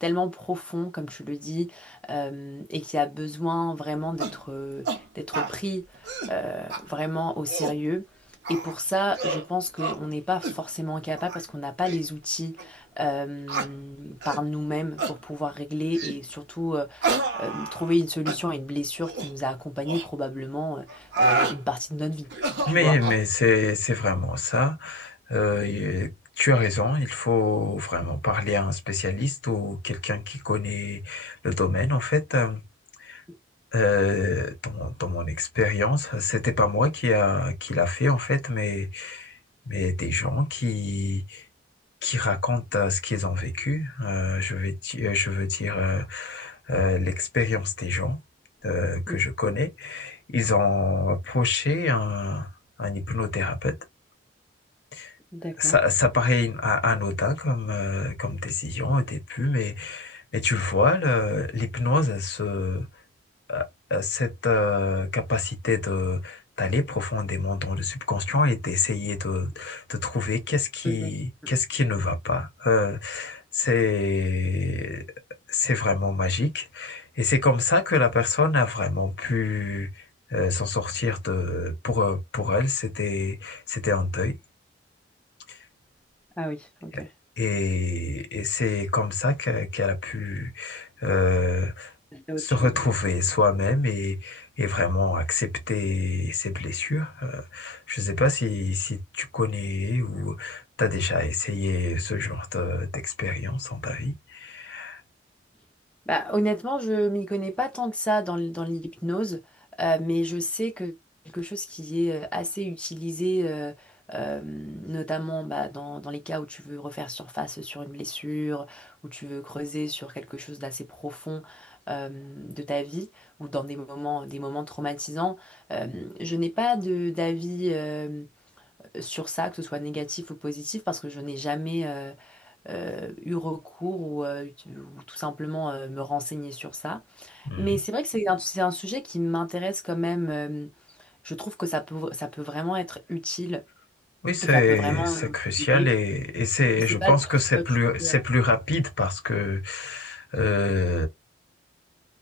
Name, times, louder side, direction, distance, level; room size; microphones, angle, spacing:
voice 1, 0.0-8.0 8.5-22.3 22.6-23.0 49.1-49.2 55.3-55.8 70.8-71.1 86.4-87.1 92.1-92.8 106.1-109.4 109.8-110.9 111.3-128.3 128.9-140.7 141.0-143.6 144.5-145.3 145.7-145.9 147.0-147.1 147.5-147.6 148.0-148.1, left 1 dB, 5° left, 0.5 m, -30 dB
sound 1, 4.2-4.4 4.8-5.0 5.3-5.5 5.9-6.3 6.7-6.8 7.3-7.8 8.4-8.7 9.1-9.4 9.8-10.0 10.4-10.6 11.2-11.4 11.8-12.0 12.6-12.7 13.5-13.7 14.2-14.4 15.0-15.2 15.9-16.2 17.0-18.0 18.3-18.4 19.0-19.3 19.9-20.1 20.9-21.6 22.3-23.2, right 3 dB, 65° right, 0.7 m, -28 dB
voice 2, 22.7-32.6 33.0-33.2 33.7-39.4 39.7-41.4 42.0-48.2 48.6-52.5 52.8-53.8 54.9-55.1 55.6-62.9 63.5-75.0 75.5-80.0 80.3-84.4 85.5-85.6 86.9-87.0 87.4-91.9 92.4-105.0 137.4-137.7 144.2-151.1, left 3 dB, 65° left, 0.8 m, -25 dB
2.8 x 2.1 x 2.4 m
head